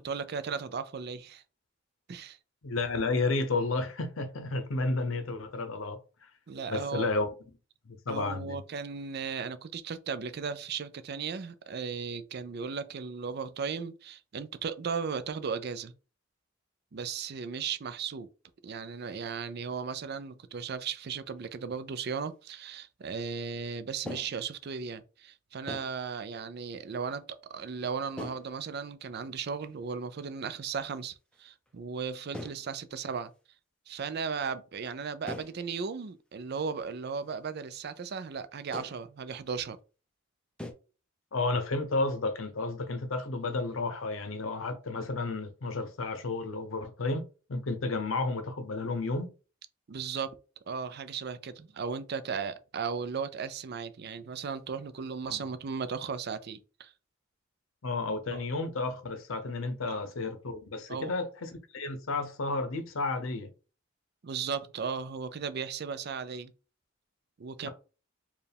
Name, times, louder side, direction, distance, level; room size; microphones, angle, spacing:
voice 1, 0.0-1.4 2.1-2.4 6.5-7.1 8.1-15.9 16.9-18.3 18.6-33.3 33.9-39.8 49.9-50.3 50.7-56.9 58.3-58.4 59.9-60.0 60.9-61.1 64.2-66.5 67.4-67.7, right 5 dB, 55° right, 0.4 m, -36 dB
voice 2, 2.6-6.0 6.7-7.3 7.9-8.6 41.3-47.2 47.5-49.3 55.2-55.5 57.8-63.5 67.6-67.7, left 3 dB, 85° left, 0.7 m, -32 dB
sound 1, 21.4-21.5 21.9-22.2 24.1-24.5 25.7-26.0 28.2-28.6 29.6-29.8 30.1-30.5 30.8-31.0 31.3-31.7 32.3-32.7 35.3-35.7 36.0-36.1 36.8-36.9 38.7-39.0 40.6-40.7, left 1 dB, 5° left, 0.5 m, -42 dB
4.5 x 2.4 x 3.4 m
head